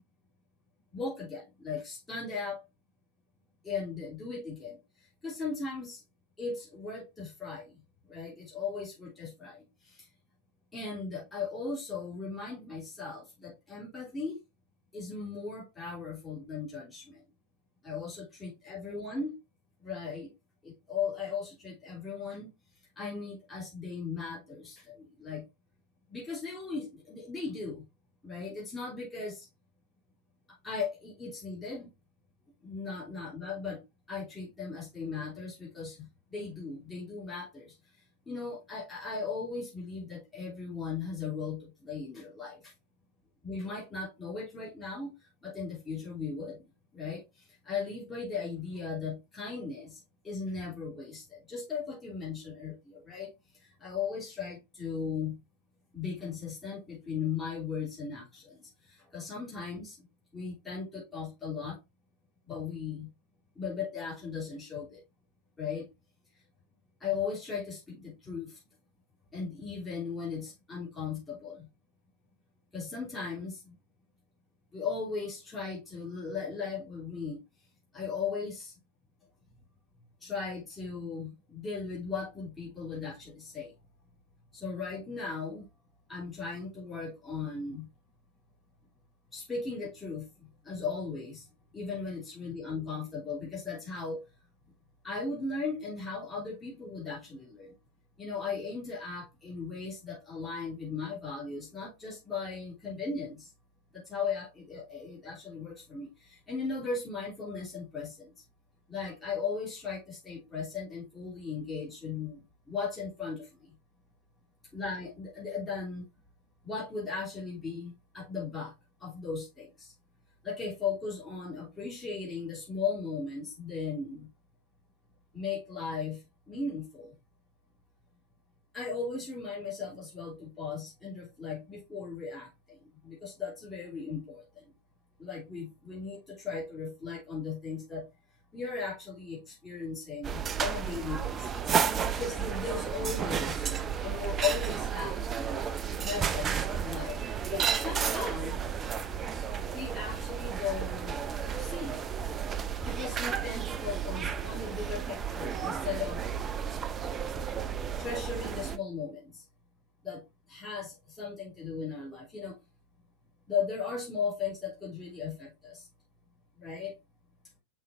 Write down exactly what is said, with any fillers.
walk again, like stand up and do it again. Because sometimes it's worth the fry, right? It's always worth the fry. And I also remind myself that empathy is more powerful than judgment. I also treat everyone, right? It all I also treat everyone I meet as they matters to me. Like because they always they, they do, right? It's not because I it's needed, not not that, but I treat them as they matters because they do they do matters. You know, I I I always believe that everyone has a role to play in your life. We might not know it right now, but in the future we would, right? I live by the idea that kindness is never wasted, just like what you mentioned earlier, right? I always try to be consistent between my words and actions because sometimes we tend to talk a lot but we but but the action doesn't show it, right? I always try to speak the truth, and even when it's uncomfortable, because sometimes we always try to let like with me. I always try to deal with what would people would actually say. So right now, I'm trying to work on speaking the truth as always, even when it's really uncomfortable, because that's how I would learn and how other people would actually learn. You know, I aim to act in ways that align with my values, not just by convenience. That's how it, it, it actually works for me. And you know, there's mindfulness and presence. Like, I always try to stay present and fully engaged in what's in front of me, like th- th- than what would actually be at the back of those things. Like, I focus on appreciating the small moments, then make life meaningful. I always remind myself as well to pause and reflect before reacting because that's very important. Like we we need to try to reflect on the things that we are actually experiencing on a daily basis. Because there's always and will always have lessons in life. But sometimes we actually don't see because we tend to focus on the bigger picture instead of treasuring the small moments that has something to do in our life. You know, the, there are small things that could really affect us, right?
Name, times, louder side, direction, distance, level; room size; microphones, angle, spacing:
voice 1, 0.9-2.6 3.6-4.8 5.2-6.0 6.4-7.7 8.1-9.9 10.7-14.4 14.9-17.2 17.8-19.3 19.8-20.3 20.6-22.5 23.0-25.4 26.1-27.8 28.2-29.5 30.6-31.9 32.6-33.8 34.1-37.7 38.3-42.6 43.4-45.1 45.4-46.6 46.9-47.2 47.6-50.0 50.2-53.3 53.8-55.4 55.9-58.7 59.1-60.1 60.3-61.8 62.5-63.1 63.6-65.0 65.6-65.9 67.0-68.5 69.3-71.7 72.7-73.7 74.7-77.4 77.9-78.7 80.2-83.7 84.5-85.6 86.1-87.9 89.3-90.3 90.6-91.4 91.7-94.2 95.0-97.7 98.2-103.5 103.9-108.3 108.9-113.7 114.7-116.0 116.6-118.7 119.0-119.9 120.4-124.3 125.3-126.2 126.5-127.1 128.7-132.8 133.0-134.6 135.2-138.0 138.5-141.8 142.2-143.6 144.0-145.3 146.0-148.6 149.7-151.2 151.6-151.9 152.8-156.2 158.0-159.4 160.0-160.2 160.5-162.6 163.5-165.9 166.6-166.9, left 5 dB, 15° left, 3.1 m, -37 dB
sound 1, 140.2-158.8, right 7 dB, 25° right, 0.5 m, -32 dB
6.4 x 5.7 x 2.6 m
figure-of-eight pair, 90°, 0 cm